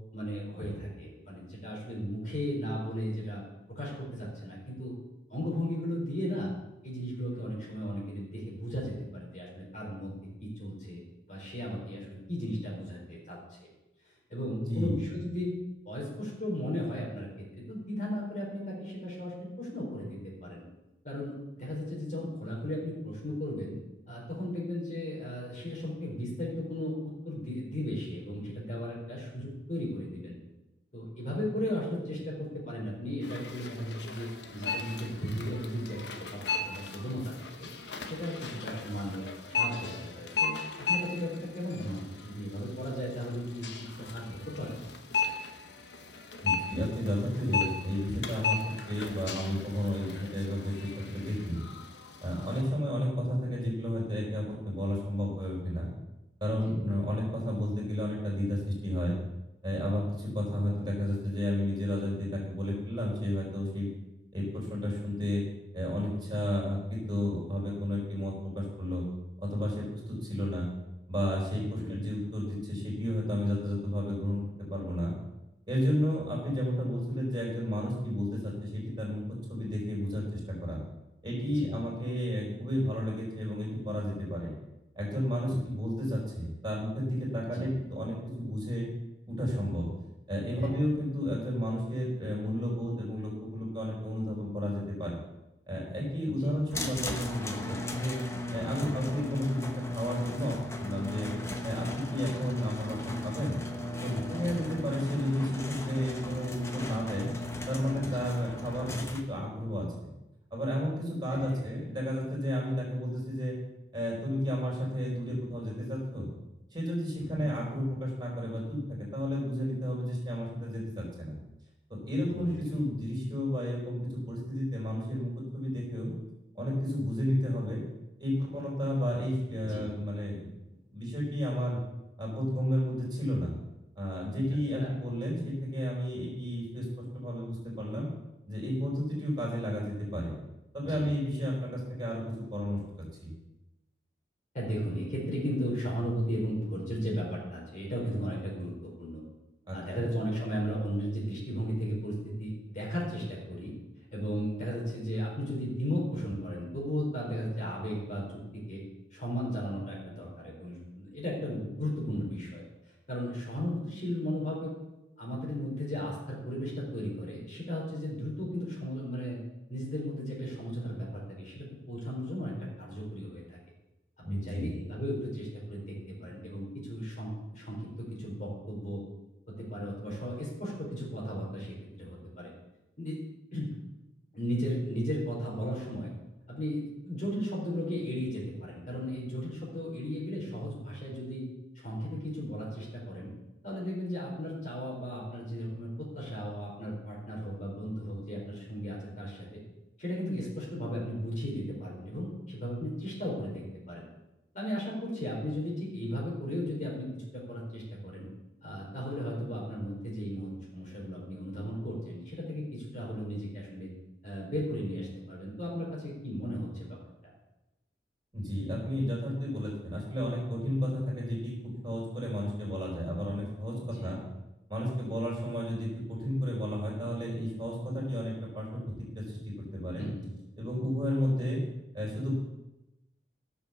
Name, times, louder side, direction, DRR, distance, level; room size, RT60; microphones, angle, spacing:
voice 1, 0.1-3.4 3.7-4.9 5.3-6.5 6.8-10.1 10.4-11.0 11.3-13.4 14.3-15.5 15.8-20.6 21.0-23.7 24.1-30.3 30.9-36.4 36.7-37.3 37.6-37.7 38.0-44.8 52.3-52.5 56.5-56.7 71.8-72.0 81.4-81.7 85.5-85.8 87.5-87.7 90.6-90.8 96.4-96.5 98.8-98.9 104.3-104.6 108.0-108.1 111.3-111.6 117.4-117.5 122.3-122.5 122.8-122.9 129.6-129.9 134.8-134.9 140.8-141.1 144.5-149.2 149.7-153.7 154.1-158.8 159.1-162.6 163.1-164.7 165.2-169.4 169.7-173.6 174.3-179.0 179.5-182.5 183.0-183.2 183.5-183.7 184.3-186.1 186.5-191.4 191.7-193.3 193.6-199.5 200.0-204.1 204.5-208.3 208.6-213.9 214.2-217.0 223.8-224.1 230.0-230.3, equal, 40° left, -3 dB, 4.7 m, -36 dB
voice 2, 14.6-15.0 46.4-48.6 48.9-51.6 52.2-55.9 56.4-59.2 59.6-63.9 64.3-65.4 65.7-69.0 69.4-70.7 71.1-74.4 74.7-75.1 75.7-79.2 79.5-80.8 81.2-84.5 84.9-88.9 89.3-89.9 90.3-95.2 95.7-98.2 98.5-101.3 101.6-103.6 104.0-107.3 107.7-110.1 110.5-113.5 113.9-116.3 116.7-121.4 121.9-124.0 124.3-126.1 126.6-127.8 128.2-130.4 130.9-131.8 132.2-133.5 134.0-136.9 137.1-138.1 138.5-140.3 140.7-142.2 142.5-142.8 143.2-143.3 149.7-150.0 174.2-174.8 176.2-176.3 218.3-223.8 224.0-224.2 224.7-228.8 229.1-230.0 230.6-231.6 231.9-232.4, equal, 25° right, -3 dB, 4.7 m, -32 dB
sound 1, 33.2-52.6, left 5 dB, 70° left, 1.2 m, -36 dB
auto garage door opener opening door quad, 96.7-109.2, left 1 dB, 15° left, 1.0 m, -36 dB
15.5 x 7.1 x 7.1 m, 0.95 s
head